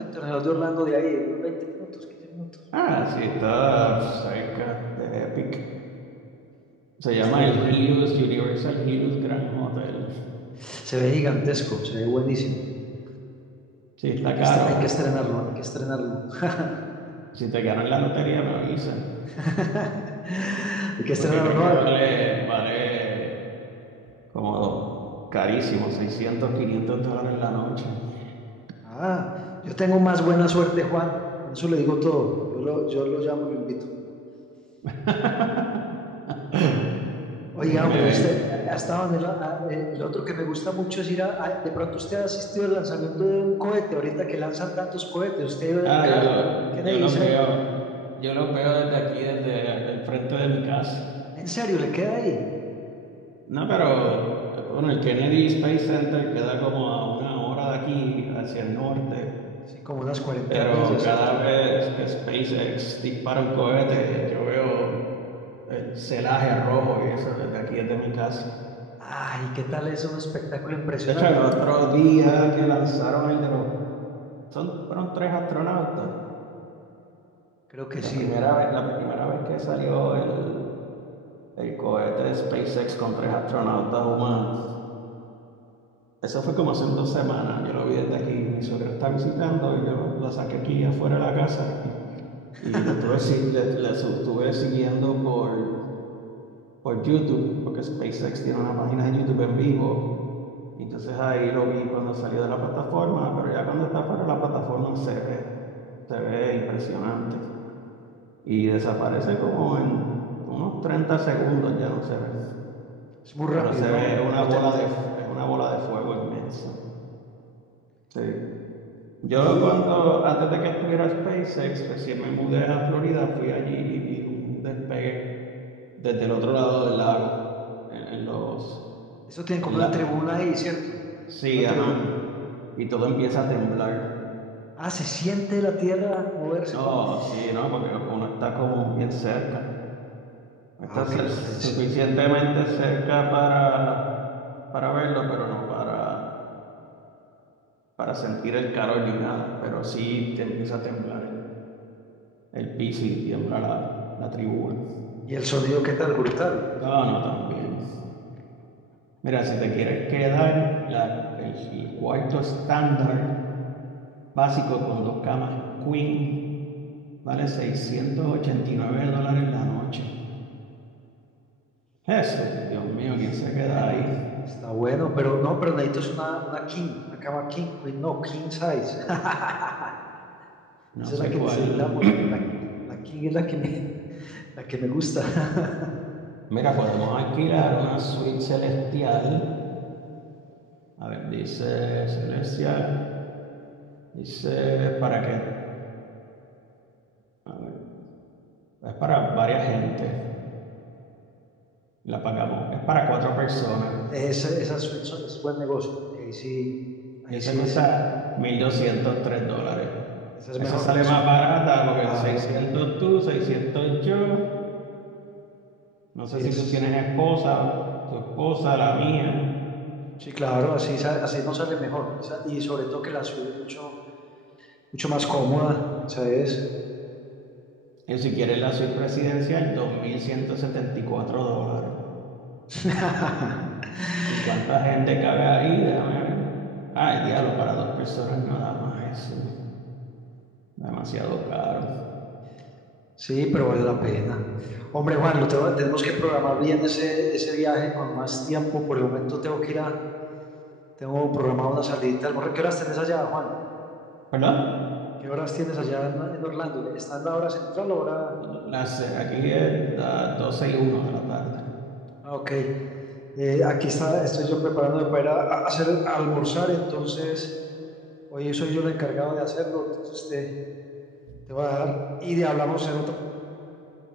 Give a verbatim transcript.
Torneo de Orlando de ahí, veinte minutos, quince minutos. Ah, sí, está cerca de Epic. Se llama el Sí, Helios, Universal Helios Grand Hotel. se ve gigantesco, se ve buenísimo. Sí, Hay está que, estre- hay que caro. estrenarlo, hay que estrenarlo. Si te ganas la lotería, me avisan. Hay que Porque estrenarlo, creo que ¿no? vale, vale como carísimo, seiscientos quinientos dólares la noche. Ah, yo tengo más buena suerte, Juan. Con eso le digo todo. Yo lo, yo lo llamo y lo invito. Oiga, hombre, usted Eh, ha estado en el, a- eh, el otro que me gusta mucho es ir a, a- de pronto usted ha asistido al lanzamiento de un cohete, ahorita que lanzan tantos cohetes, usted ve Ah, yo, lo, cada yo Kennedy los cero. veo, yo los veo desde aquí, desde el frente de mi casa. ¿En serio le queda ahí? No, pero bueno, el Kennedy Space Center queda como a una hora de aquí hacia el norte, Sí, como unas cuarenta pero millas, cada ¿cierto? vez que SpaceX dispara un cohete, yo veo el celaje rojo y eso desde aquí, desde mi casa. Ay, ¿qué tal? Es un espectáculo De hecho, el impresionante. otro día que lanzaron el de los, son, fueron tres astronautas. Creo que La sí. primera vez, la primera vez que salió el, el cohete de SpaceX con tres astronautas humanos. Eso fue como hace dos semanas. Yo lo vi desde aquí. Mi suegra está visitando y yo lo saqué aquí afuera de la casa y, y lo estuve, si- le, le su- estuve siguiendo por, por YouTube, porque SpaceX tiene una página de YouTube en vivo. Y entonces ahí lo vi cuando salió de la plataforma, pero ya cuando está fuera de la plataforma se ve, se ve impresionante. Y desaparece como en unos treinta segundos, ya no se ve. Es muy Pero rápido, se ve, es ¿no? una bola de, Potente. f- es una bola de fuego inmensa. Sí. Yo Y cuando, antes de que estuviera SpaceX, recién me mudé a Florida, fui allí y vi un despegue desde el otro lado del lago, en, en los, eso tiene como en una la, tribuna ahí, ¿cierto? Una sí, ajá, tribuna. y todo empieza a temblar. Ah, se siente la tierra moverse como. No, sí, no, porque uno está como bien cerca. Ah, Está qué ce- impresión. suficientemente cerca para, para verlo, pero no para, para sentir el calor ni nada. Pero sí te empieza a temblar el, el piso y tiembla la, la tribuna. Y el sonido, ¿qué tal? Brutal. No, no, también. Mira, si te quieres quedar, la, el, el cuarto estándar básico con dos camas Queen vale seiscientos ochenta y nueve dólares la noche. Jesús, Dios mío, ¿quién se queda ahí? Está bueno, pero no, pero necesito es una, una king, una cama king, queen, no, king size. No Esa es la sé que cuál. necesitamos. La, la king es la que me, la que me gusta. Mira, podemos alquilar una suite celestial. A ver, dice celestial. Dice para qué. A ver, es para varias gente. La pagamos. Es para cuatro personas. Esa, esa suite son- es buen negocio, porque ahí sí, Y ahí esa sí es, cuesta mil doscientos tres dólares. esa es Esa mejor sale más opción. barata porque Claro, seiscientos tú, seiscientos yo. No sé sí si tú es. tienes esposa, tu esposa, la mía. Sí, claro, así, sa- así nos sale mejor. Esa- y sobre todo que la suite es mucho, mucho más cómoda. Esa es. Y si quieres la suite presidencial, dos mil ciento setenta y cuatro dólares. ¿Y cuánta gente cabe ahí? Déjame ver. Ah, el diablo, para dos personas nada más. Eso. Demasiado caro. Sí, pero vale la pena. Hombre, Juan, lo tengo- tenemos que programar bien ese, ese viaje con más tiempo. Por el momento tengo que ir a, tengo programado una salidita. al morro. ¿Qué horas tenés allá, Juan? ¿Verdad? ¿Qué horas tienes allá en, en Orlando? ¿Está en la hora central o hora? Las, eh, aquí es las doce y uno de la tarde. Ah, ok. Eh, aquí está, estoy yo preparándome para ir a, a hacer a almorzar, entonces hoy soy yo el encargado de hacerlo, entonces te, te voy a dar y de hablamos en otro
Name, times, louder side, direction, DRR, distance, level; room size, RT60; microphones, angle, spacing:
voice 1, 0.0-1.5 1.8-1.9 2.2-2.5 7.1-7.7 10.6-12.6 14.4-16.8 19.3-19.9 20.2-21.8 28.8-29.3 29.6-31.1 31.4-33.7 37.5-47.6 51.4-52.4 59.8-61.1 69.0-71.3 77.7-78.3 92.5-93.1 113.3-114.1 114.5-114.7 119.3-119.8 129.3-131.0 131.5-132.1 134.8-137.0 137.3-137.4 140.8-141.2 141.4-141.7 155.3-156.6 173.6-174.0 174.6-176.9 177.2-179.9 181.0-182.2 182.8-183.8 184.2-185.9 187.5-187.7 204.1-205.9 206.2-206.7 207.2-207.8 210.4-211.1 212.0-212.4 216.3-216.8 220.2-223.9 224.9-225.8 226.1-226.6 232.7-233.7 233.9-234.7 243.2-249.9 251.0-253.5 255.2-258.3 262.2-262.7 263.4-267.5 268.3-269.9 270.1-270.5 271.5-273.1, equal, 5° left, 0 dB, 1.3 m, -25 dB
voice 2, 2.7-5.5 7.0-10.2 14.0-14.9 17.3-19.0 21.2-23.3 24.3-24.8 25.3-28.0 34.8-35.8 36.3-36.9 37.6-38.3 45.8-46.5 46.8-47.6 48.2-51.0 53.5-54.3 54.5-59.3 60.5-65.0 65.7-68.4 71.1-73.7 74.5-76.1 78.0-80.7 81.6-84.5 86.2-91.9 92.6-95.8 96.8-100.0 100.8-105.4 106.1-107.4 108.4-110.1 110.5-112.3 113.6-116.8 118.1-118.4 119.2-125.2 126.0-127.3 127.9-128.8 129.6-129.9 131.3-131.9 132.8-134.1 136.7-139.6 140.8-144.0 144.7-146.2 148.0-151.4 152.5-153.9 154.2-154.8 156.8-157.8 159.2-163.3 164.3-165.5 165.8-166.3 167.2-170.1 172.1-174.1 180.9-182.4 186.5-189.5 191.0-193.0 194.1-195.4 197.5-197.8 198.8-200.2 202.0-204.0 207.3-208.0 208.4-209.9 210.6-214.4 216.1-217.7 218.1-219.5 228.1-232.0 234.3-236.5 236.9-239.5 240.8-241.9 254.3-254.7 258.4-261.6 271.3-271.4, right 4 dB, 70° right, 4 dB, 1.4 m, -24 dB
17.0 x 6.1 x 6.9 m, 3.0 s
cardioid pair, 125°, 33 cm